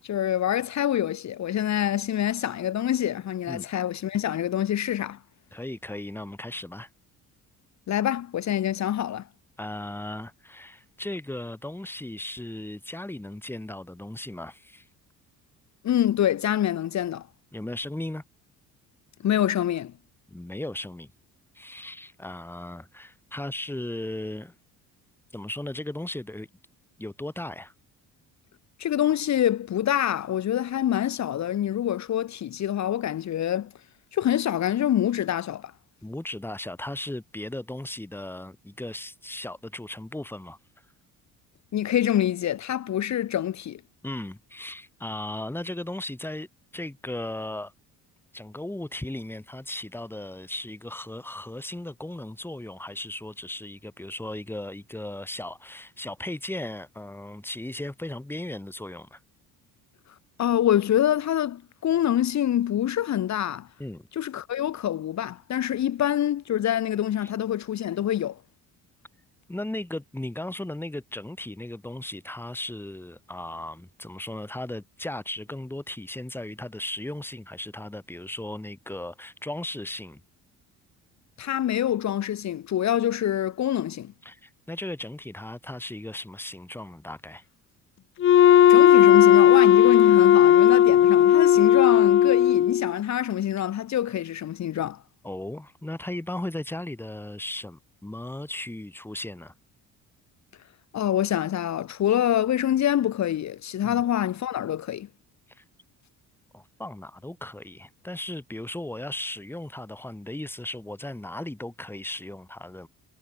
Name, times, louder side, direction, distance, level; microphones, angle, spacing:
voice 1, 0.0-5.2 7.9-9.3 15.8-17.3 19.2-19.9 28.8-33.7 34.1-35.7 41.7-43.8 60.4-63.7 64.1-68.4 81.4-84.1 88.7-95.0 100.9-105.1, left 11 dB, 55° left, 1.7 m, -26 dB
voice 2, 5.5-6.9 9.6-14.8 17.5-18.2 20.3-21.1 21.5-24.5 25.3-26.5 27.0-27.7 36.0-40.6 44.0-46.5 46.7-47.7 48.3-59.2 63.8-64.1 67.2-67.3 69.5-80.2 84.2-87.4 95.2-99.5 103.8-104.0 105.5-105.6 106.5-112.9, left 1 dB, 5° left, 3.4 m, -36 dB
Wind instrument woodwind instrument, 88.2-92.9, left 10 dB, 40° left, 0.6 m, -16 dB
cardioid pair, 105°, 34 cm